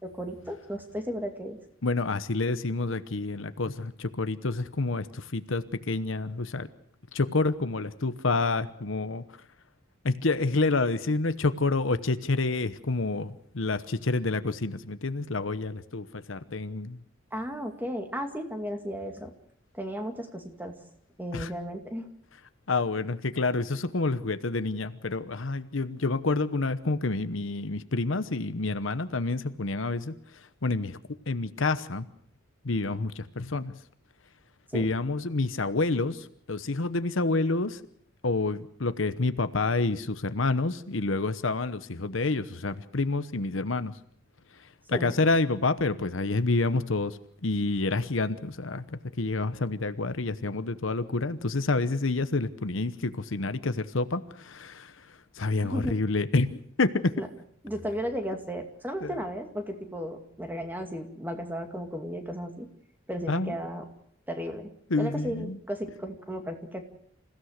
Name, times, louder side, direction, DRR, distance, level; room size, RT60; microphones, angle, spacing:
voice 1, 0.0-1.6 17.3-19.3 19.7-20.8 21.2-22.1 34.7-34.9 44.9-45.1 55.6-56.0 57.2-57.3 57.6-62.7 63.1-63.9 64.3-64.7 65.0-66.8, equal, 10° right, 5 dB, 2.3 m, -34 dB
voice 2, 1.8-6.7 7.1-9.2 10.0-17.0 21.3-21.5 22.7-30.1 30.6-31.0 31.3-32.1 32.6-33.8 34.7-37.8 38.2-43.9 44.9-57.1 59.0-59.1 63.3-63.6 64.9-65.6, left 3 dB, 70° left, 12 dB, 1.0 m, -28 dB
27.5 x 16.0 x 6.6 m, 0.67 s
head